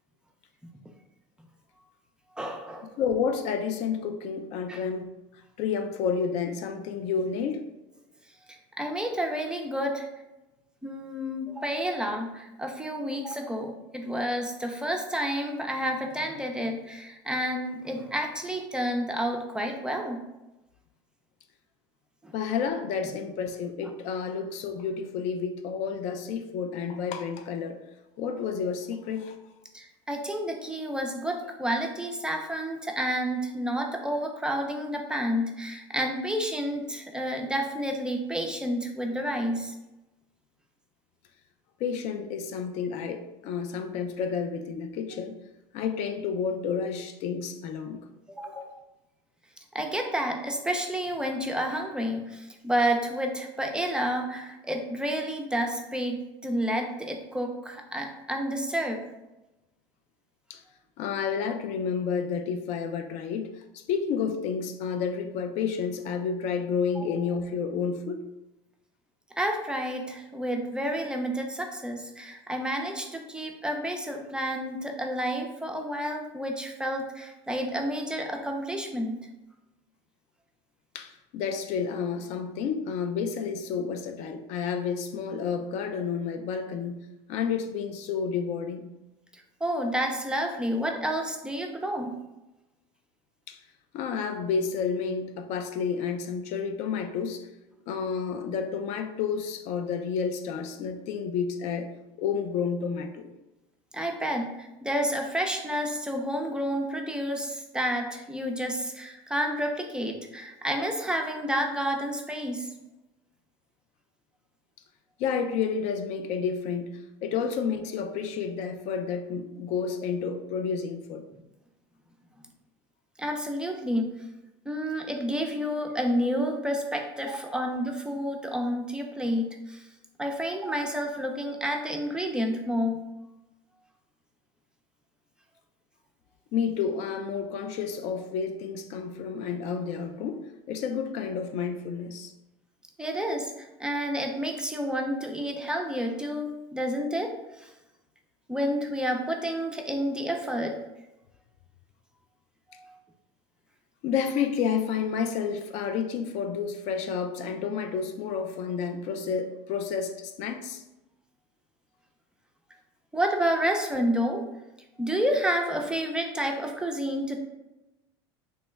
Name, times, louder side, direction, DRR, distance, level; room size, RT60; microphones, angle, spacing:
voice 1, 2.4-2.9 4.7-4.8 8.5-10.1 10.8-20.2 29.7-39.7 48.4-48.7 49.7-56.2 56.4-59.0 69.4-79.2 89.6-92.2 103.9-112.7 123.2-124.1 124.7-129.9 130.2-133.0 143.0-147.7 148.5-150.8 152.7-153.0 163.1-164.4 165.0-167.4, equal, 5° right, 2 dB, 0.4 m, -30 dB
voice 2, 3.0-7.7 22.3-27.8 28.2-29.4 41.8-45.4 45.7-48.0 48.5-48.8 60.5-60.6 61.0-68.2 80.9-87.0 87.3-88.9 93.5-93.6 93.9-97.5 97.9-101.9 102.2-103.3 115.2-116.9 117.2-121.2 136.5-142.3 154.0-160.8, left 6 dB, 55° left, 6 dB, 0.4 m, -30 dB
3.0 x 2.1 x 3.3 m, 0.98 s
hypercardioid pair, 95°, 13 cm